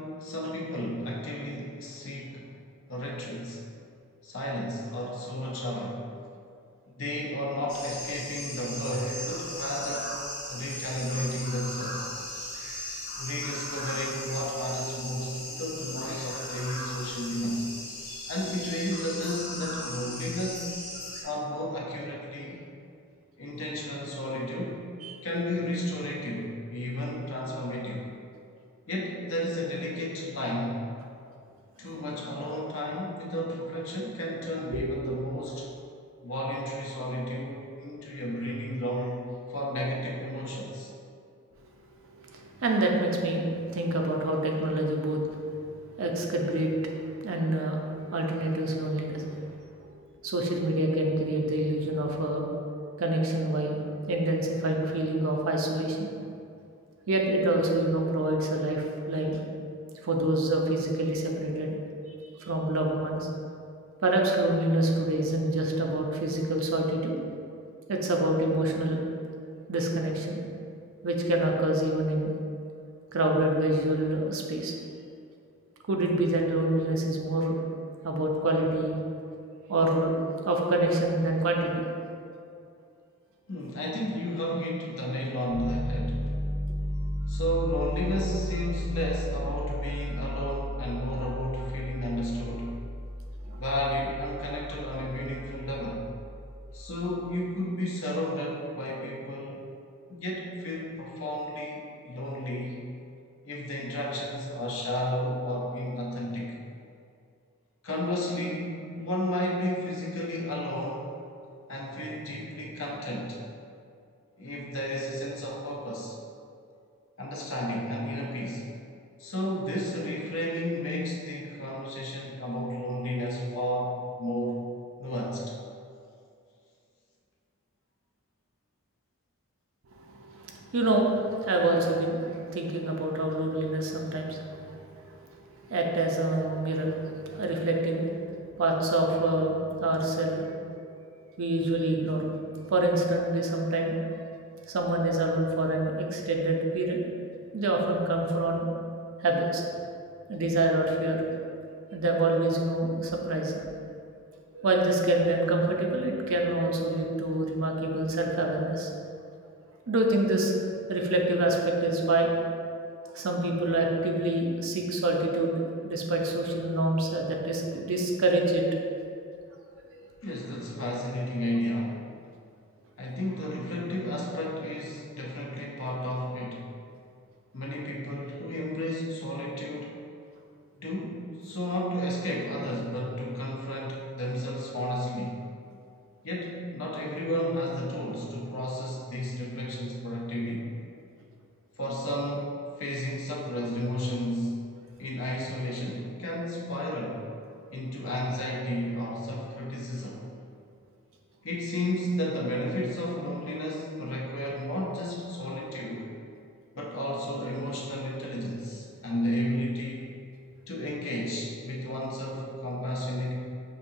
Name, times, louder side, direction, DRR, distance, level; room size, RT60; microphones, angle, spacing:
voice 1, 0.0-2.4 2.9-3.6 4.2-6.0 7.0-10.1 10.5-12.1 13.2-17.6 18.3-20.7 21.2-22.6 23.4-24.8 25.2-28.1 28.9-30.8 31.8-35.7 36.2-39.2 39.5-40.9 83.5-86.3 87.3-92.8 93.6-96.0 96.7-99.6 100.1-102.8 103.4-106.6 107.8-111.0 111.7-113.4 114.4-116.2 117.2-118.7 119.2-124.6 125.0-125.5 170.2-172.0 173.0-176.7 177.5-179.9 180.8-185.4 186.2-190.6 191.8-192.5 192.8-194.5 195.0-197.2 197.7-200.2 201.4-206.1 206.8-210.0 210.7-213.3, left 1 dB, 60° left, -2 dB, 0.6 m, -32 dB
sound 1, 7.7-21.2, left 1 dB, 35° left, 1.0 m, -38 dB
voice 2, 42.3-45.2 46.0-49.5 50.2-52.7 53.0-53.8 54.1-56.1 57.1-59.4 60.0-61.8 62.4-63.3 64.0-67.1 67.9-69.0 69.7-70.4 71.0-72.3 73.1-74.7 75.9-77.6 78.0-79.0 79.7-80.2 80.5-81.8 93.4-93.6 130.0-134.8 135.0-135.2 135.5-138.2 138.6-140.5 141.4-142.3 142.7-144.0 144.7-147.0 147.5-148.7 149.2-149.6 150.3-151.3 151.9-153.6 154.5-158.9 159.9-160.5 160.9-162.3 163.1-168.6 169.7-169.9, right 1 dB, 65° right, 1 dB, 0.5 m, -27 dB
Piano, 85.5-96.8, equal, 10° right, 0.7 m, -34 dB
5.8 x 2.7 x 2.6 m, 2.4 s
head